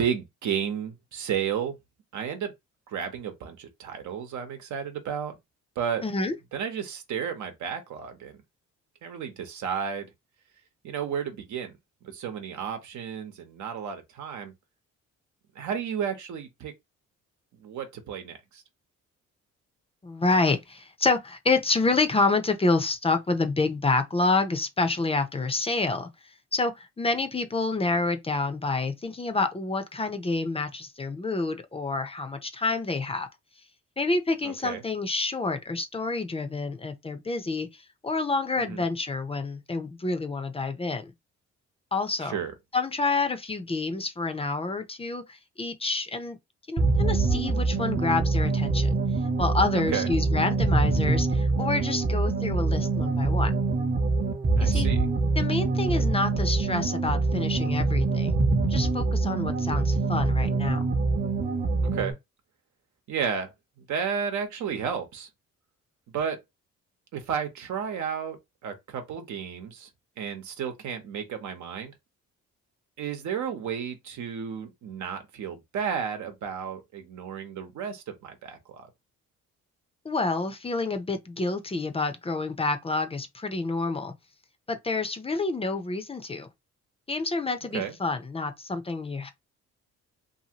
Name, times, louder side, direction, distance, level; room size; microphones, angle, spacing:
voice 1, 0.0-1.8 2.1-2.5 2.9-5.4 5.8-6.0 6.5-8.4 9.0-10.1 10.8-11.7 12.0-14.5 15.5-16.7 17.6-18.6 34.4-34.8 38.6-38.8 42.2-42.5 49.7-50.1 54.6-55.0 61.9-62.1 63.1-63.5 63.8-65.3 66.1-66.4 67.1-69.9 70.2-71.9 73.0-78.9 87.7-88.0, right 7 dB, 70° right, 0.9 m, -32 dB
voice 2, 6.0-6.3 20.0-26.1 26.5-33.3 34.0-41.1 41.9-42.4 42.7-46.4 46.7-49.0 49.4-53.5 54.6-54.9 55.4-58.3 58.7-60.9 80.0-84.1 84.7-86.5 87.1-89.3, left 3 dB, 20° left, 0.6 m, -28 dB
sound 1, 46.8-62.1, right 3 dB, 35° right, 0.8 m, -25 dB
2.8 x 2.5 x 2.8 m
cardioid pair, 90°, 30 cm